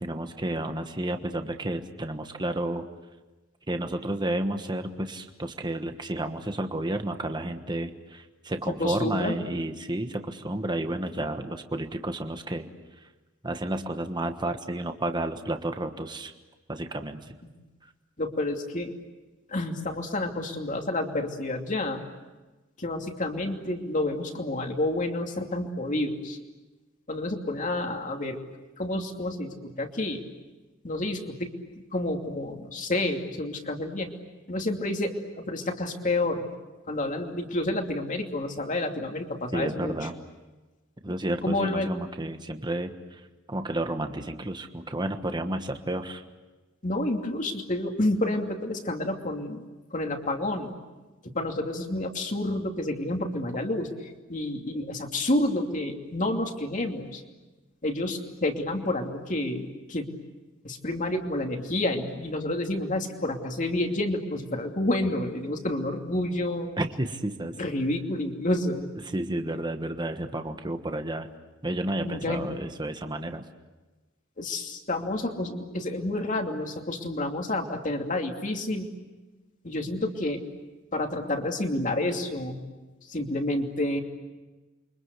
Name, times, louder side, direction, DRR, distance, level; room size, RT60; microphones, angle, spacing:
voice 1, 0.0-2.9 3.7-12.7 13.0-13.1 13.4-16.3 16.7-17.3 17.8-17.9 39.5-40.1 41.0-43.2 43.5-46.2 66.8-67.5 69.0-71.3 71.6-73.4, right 1 dB, 20° right, 7 dB, 1.3 m, -31 dB
voice 2, 8.8-9.3 18.2-18.9 19.5-22.0 22.8-26.4 27.1-28.4 28.8-30.2 30.8-31.5 31.9-34.1 34.5-36.5 36.9-39.9 41.1-41.2 41.4-41.9 46.8-50.7 51.3-57.2 57.8-60.1 60.6-66.7 67.6-68.9 72.0-72.4 74.4-78.9 79.6-80.4 80.9-82.6 83.1-84.0, left 1 dB, 40° left, 3 dB, 2.7 m, -29 dB
29.0 x 24.5 x 8.2 m, 1.2 s
head